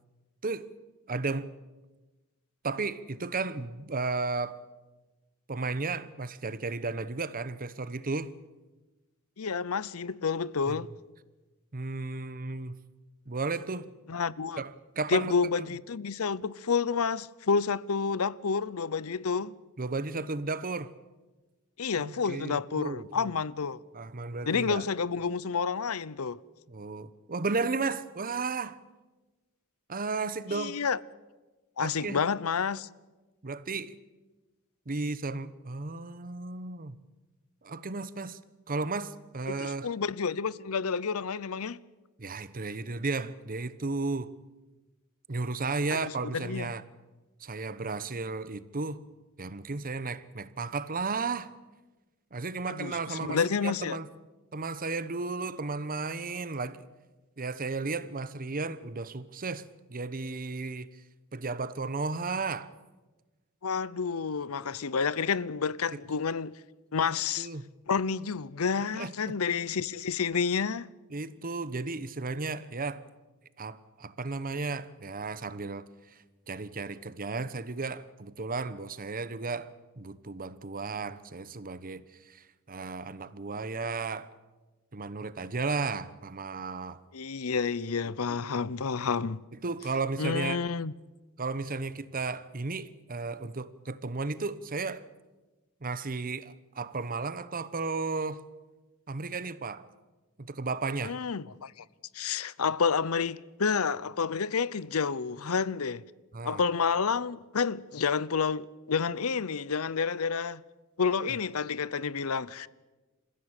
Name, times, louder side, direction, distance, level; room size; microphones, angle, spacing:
voice 1, 1.1-1.5 2.6-4.6 5.5-8.3 10.7-10.8 11.7-12.7 13.3-13.9 14.6-15.3 15.6-15.7 19.8-20.9 22.0-23.3 23.9-24.9 26.7-28.8 29.9-30.8 31.8-32.2 33.4-33.9 34.9-37.0 37.6-38.4 38.7-39.9 42.2-44.3 45.3-46.8 47.4-49.0 49.4-51.5 52.3-54.1 54.5-56.8 57.4-60.9 61.3-62.7 67.4-67.7 68.9-69.4 71.1-73.0 73.6-76.2 76.5-84.3 84.9-87.0 88.3-88.4 89.5-90.6 91.4-95.0 95.8-98.4 99.1-99.9 100.4-101.2 106.3-106.6, right 3 dB, 40° right, 1.0 m, -34 dB
voice 2, 9.4-10.9 14.1-14.6 15.1-19.6 21.8-23.8 24.5-26.4 30.5-31.0 31.8-32.9 39.5-41.8 45.9-46.7 52.7-54.0 63.6-66.5 66.9-67.5 67.9-70.9 87.1-89.4 90.2-90.9 101.0-101.8 102.1-106.0 106.4-110.6 111.0-112.7, left 5 dB, 75° left, 0.7 m, -29 dB
27.0 x 15.5 x 8.9 m
head